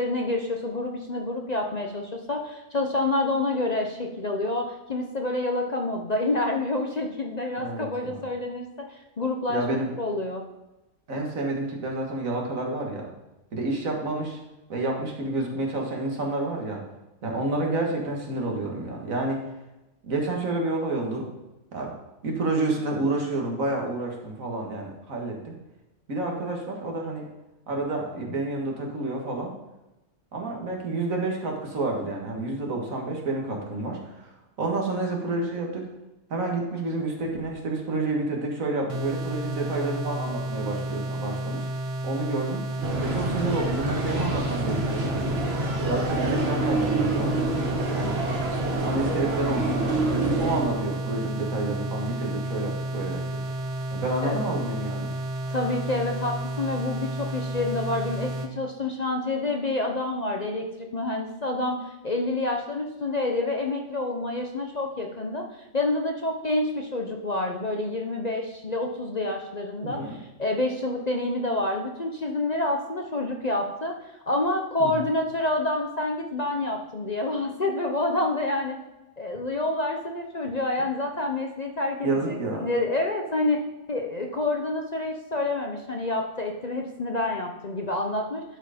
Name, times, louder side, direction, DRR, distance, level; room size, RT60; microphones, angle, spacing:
voice 1, 0.0-9.6 10.0-10.4 54.2-54.6 55.5-65.5 65.7-73.9 74.3-78.8 79.2-83.6 83.9-88.4, left 2 dB, 40° left, 2 dB, 0.7 m, -28 dB
voice 2, 7.6-8.2 9.5-9.9 11.1-13.1 13.5-14.4 14.7-16.8 17.2-19.5 20.0-21.3 21.7-21.9 22.2-25.6 26.1-27.3 27.7-29.5 30.3-35.9 36.3-41.7 42.0-42.7 43.0-45.5 45.8-47.3 47.9-48.2 48.7-53.4 53.9-55.1 69.8-70.2 74.8-75.1 82.0-82.7, right 2 dB, 75° right, 0 dB, 2.1 m, -29 dB
sound 1, 38.9-58.5, right 1 dB, 35° right, 0.6 m, -32 dB
sound 2, 42.8-50.6, right 2 dB, 50° right, 1.6 m, -27 dB
11.0 x 4.6 x 5.1 m, 0.98 s
omnidirectional pair, 1.4 m